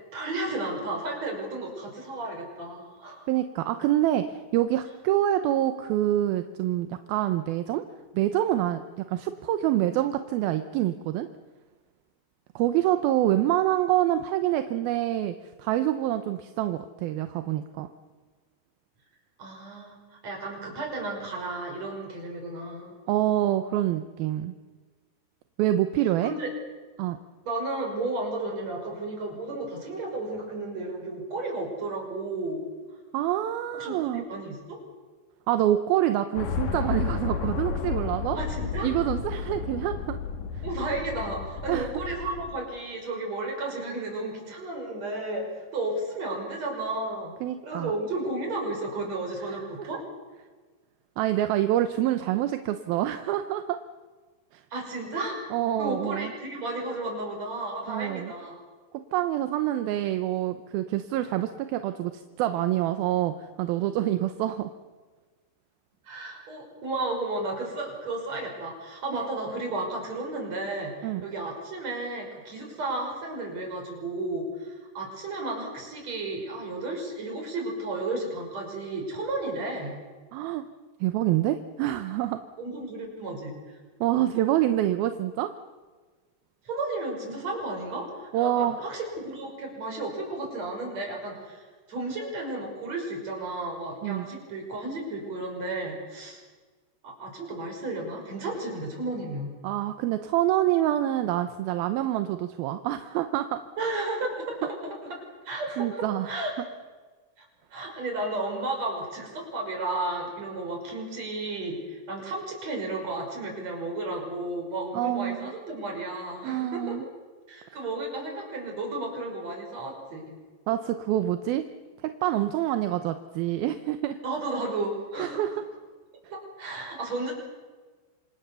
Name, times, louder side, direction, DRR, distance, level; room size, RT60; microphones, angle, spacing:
voice 1, 0.1-3.3 19.4-22.9 26.2-26.5 27.5-32.6 33.7-34.8 38.4-38.9 40.6-47.3 47.6-50.0 54.7-55.4 55.8-58.6 66.1-80.0 82.6-83.8 86.7-96.4 97.0-99.5 103.8-106.7 107.4-107.5 107.7-117.0 117.5-120.3 124.2-125.4 126.3-127.3, right 2 dB, 40° right, 1 dB, 6.7 m, -33 dB
voice 2, 3.3-7.8 8.1-11.3 12.6-17.9 23.1-24.5 25.6-26.3 27.0-27.2 33.1-34.2 35.5-38.4 38.8-40.2 40.5-40.6 41.7-41.9 47.4-47.9 49.5-49.9 51.2-53.8 55.5-56.3 57.9-58.3 59.1-64.7 71.0-71.2 80.3-80.6 81.0-82.4 84.0-85.5 88.3-88.8 94.0-94.3 99.6-103.6 104.6-104.7 105.8-106.3 114.9-115.5 116.4-117.0 120.7-121.6 122.0-124.2 125.2-125.5, right 13 dB, 75° right, 9 dB, 2.5 m, -26 dB
sound 1, 36.4-42.6, left 6 dB, 55° left, 3.1 m, -32 dB
27.5 x 26.5 x 7.0 m, 1.4 s
omnidirectional pair, 4.9 m